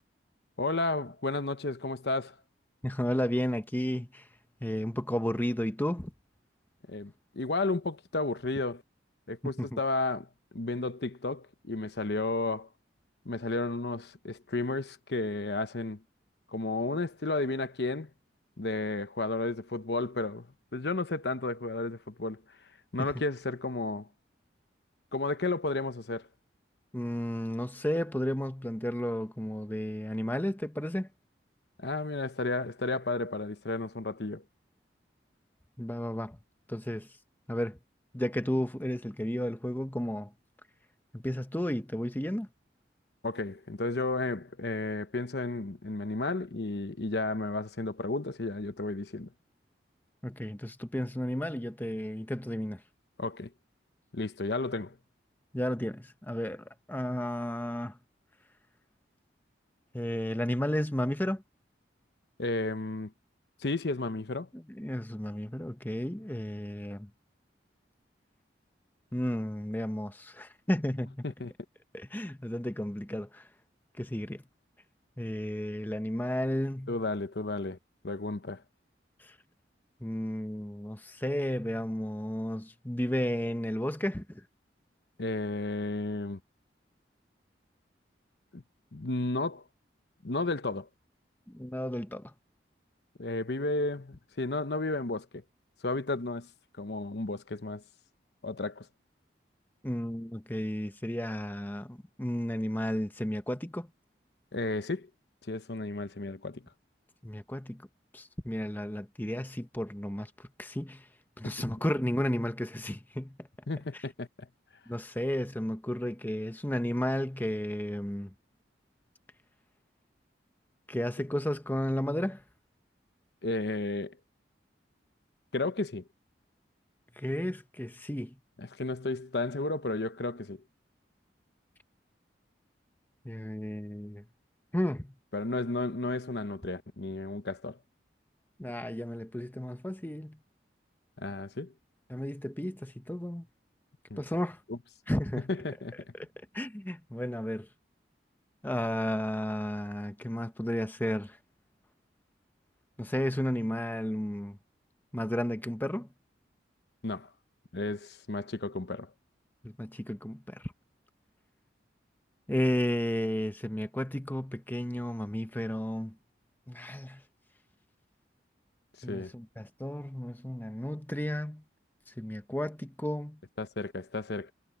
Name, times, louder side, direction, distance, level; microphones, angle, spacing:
voice 1, 0.6-2.4 6.9-8.8 9.3-12.7 13.2-16.0 16.5-18.1 18.6-22.6 22.9-24.1 25.1-26.3 31.8-34.4 43.2-49.3 53.2-53.5 54.1-55.0 62.4-63.1 63.6-64.5 71.2-71.5 76.9-77.8 78.0-78.6 85.2-86.4 88.5-88.6 88.9-89.6 90.2-90.9 93.2-95.4 95.8-96.5 96.8-97.8 98.4-98.9 104.5-105.1 105.5-106.6 111.4-111.6 113.7-114.5 123.4-124.2 125.5-126.0 128.6-130.6 135.3-137.8 141.2-141.7 144.1-144.2 144.7-144.8 145.5-146.0 157.0-157.3 157.7-159.1 169.0-169.3 173.6-174.5, left 2 dB, 65° left, 0.9 m, -33 dB
voice 2, 2.8-4.3 4.6-6.1 9.4-9.8 23.0-23.1 26.9-31.1 35.8-36.4 36.7-37.1 37.5-37.8 38.1-40.3 41.1-42.5 50.2-52.8 55.5-58.0 59.9-61.4 64.5-67.1 69.1-71.3 71.9-73.5 74.0-74.4 75.2-76.9 79.2-79.4 80.0-84.4 91.5-92.3 99.8-103.9 107.2-107.9 108.1-111.1 111.4-113.5 114.9-118.3 120.9-122.4 127.2-128.4 133.2-134.2 134.7-135.1 138.6-140.4 142.1-143.5 144.2-144.6 145.1-145.4 146.5-147.7 148.6-151.4 153.0-154.6 155.1-156.1 159.6-160.7 162.5-166.1 166.7-167.2 169.0-171.6 172.1-173.4, equal, 10° left, 0.9 m, -33 dB
head